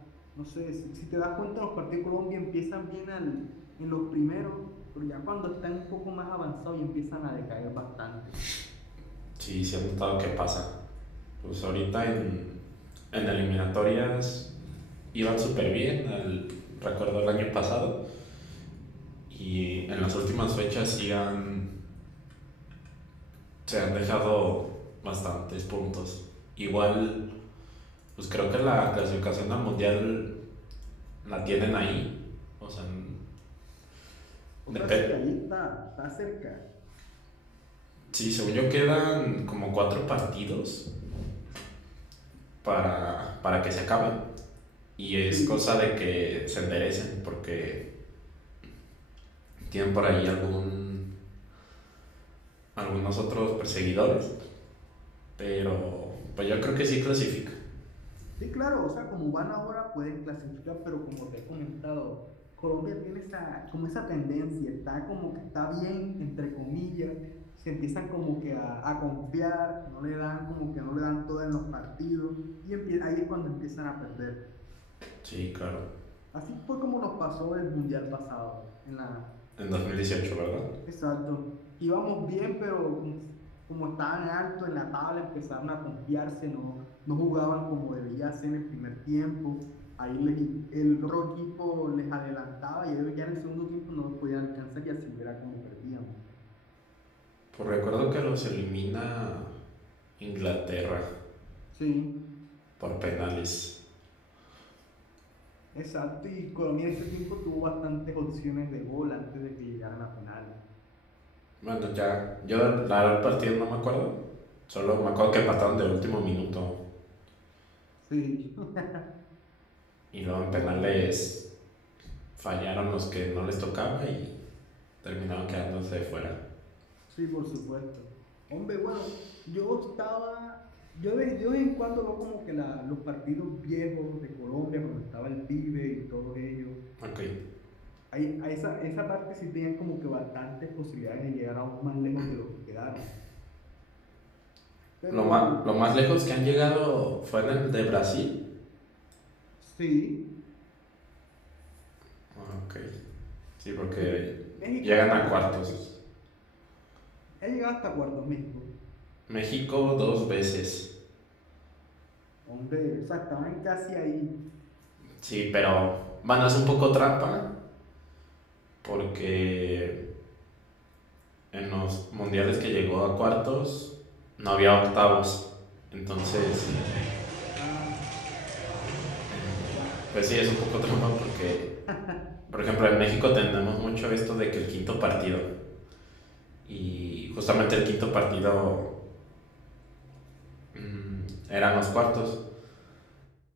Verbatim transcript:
no sé, si, si te das cuenta, los partidos de Colombia empiezan bien al, en los primeros, pero ya cuando están un poco más avanzados y empiezan a decaer bastante. Sí, sí he notado qué pasa. Pues ahorita en, en eliminatorias iban súper bien, el, recuerdo el año pasado, y en las últimas fechas sí han, se han dejado bastantes puntos. Igual, pues creo que la clasificación al mundial la tienen ahí, o sea, o sea dep- ahí está, está cerca. Sí, según yo quedan como cuatro partidos para, para que se acaben, y es sí. cosa de que se enderecen porque tienen por ahí algún algunos otros perseguidores, pero pues yo creo que sí clasifica. Sí, claro, o sea, como van ahora pueden clasificar, pero como te he comentado, Colombia tiene esa, como esa tendencia, está como que está bien, entre comillas, se empiezan como que a, a confiar, no le dan como que no le dan todo en los partidos, y empie- ahí es cuando empiezan a perder. Sí, claro. Así fue como nos pasó el mundial pasado, en la... En dos mil dieciocho, ¿verdad? Exacto. Íbamos bien, pero como estaban alto en la tabla, empezaron a confiarse, no, no jugaban como debía ser en el primer tiempo. Ahí les, el otro equipo les adelantaba y ellos ya en el segundo tiempo no los podían alcanzar y así era como perdíamos. Pues recuerdo que los elimina Inglaterra. Sí. Por penales. Exacto, y Colombia en ese tiempo tuvo bastantes opciones de gol antes de que llegaran a penales. Bueno, ya, yo la verdad el partido no me acuerdo, solo me acuerdo que empataron de último minuto. Sí. Y luego en penales fallaron los que no les tocaba y terminaron quedándose fuera. Sí, por supuesto. Hombre, bueno, yo estaba... Yo de, yo de vez en cuando veo como que la, los partidos viejos de Colombia, cuando estaba el Pibe y todos ellos. Okay. Ahí, a esa, esa parte sí tenían como que bastantes posibilidades de llegar aún más lejos de lo que quedaron. Pero, lo, más, lo más lejos que han llegado fue en el de Brasil. Sí. Ok. Sí, porque México llegan a cuartos. Ha llegado hasta cuartos México. México dos veces. Hombre, o sea, estaban casi ahí. Sí, pero van a hacer un poco trampa porque en los mundiales que llegó a cuartos no había octavos. Entonces, pues sí, es un poco trampa porque, por ejemplo, en México tenemos mucho esto de que el quinto partido, y justamente el quinto partido eran los cuartos.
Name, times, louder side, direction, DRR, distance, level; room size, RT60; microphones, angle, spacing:
voice 1, 0.3-3.4 3.8-4.6 4.9-8.3 34.7-36.6 45.3-45.6 58.4-62.2 62.6-67.2 67.7-72.4 72.6-74.4 76.3-78.6 78.9-79.2 80.9-81.5 81.8-83.2 83.7-86.8 87.1-89.6 90.0-96.1 101.8-102.2 105.7-110.5 118.1-119.1 120.5-121.1 127.2-128.1 128.5-129.1 129.5-130.6 130.9-136.7 138.1-143.1 145.0-145.7 149.8-150.2 154.0-154.2 154.6-155.6 157.3-158.7 162.5-164.4 177.6-178.0 179.7-180.0 181.9-182.6, left 2 dB, 60° left, 5 dB, 0.5 m, -33 dB
voice 2, 9.4-10.6 11.4-12.5 13.1-14.7 15.1-17.9 18.4-18.7 19.3-21.6 23.7-24.6 25.0-26.2 26.6-27.2 28.2-30.2 31.2-32.1 32.6-33.1 34.7-35.1 38.1-40.8 41.1-41.3 41.5-41.6 42.6-44.1 45.0-47.8 49.7-51.0 52.8-54.2 55.4-57.4 75.2-75.8 79.6-80.6 97.6-99.4 100.2-101.1 102.8-103.7 111.6-114.1 114.7-116.7 120.1-121.4 122.4-124.3 125.0-126.3 137.0-137.3 142.2-142.3 145.1-148.3 152.4-152.9 153.7-154.2 154.8-155.7 159.3-160.9 165.2-166.0 166.2-167.4 168.8-169.9 171.5-173.9 174.4-175.4 175.9-176.7 179.3-179.7 180.1-181.6 182.5-185.4 186.7-188.9 190.7-192.3, equal, 5° right, -3 dB, 0.8 m, -27 dB
sound 1, 176.2-181.6, right 2 dB, 40° right, 0.4 m, -35 dB
4.4 x 2.3 x 4.3 m, 0.89 s
head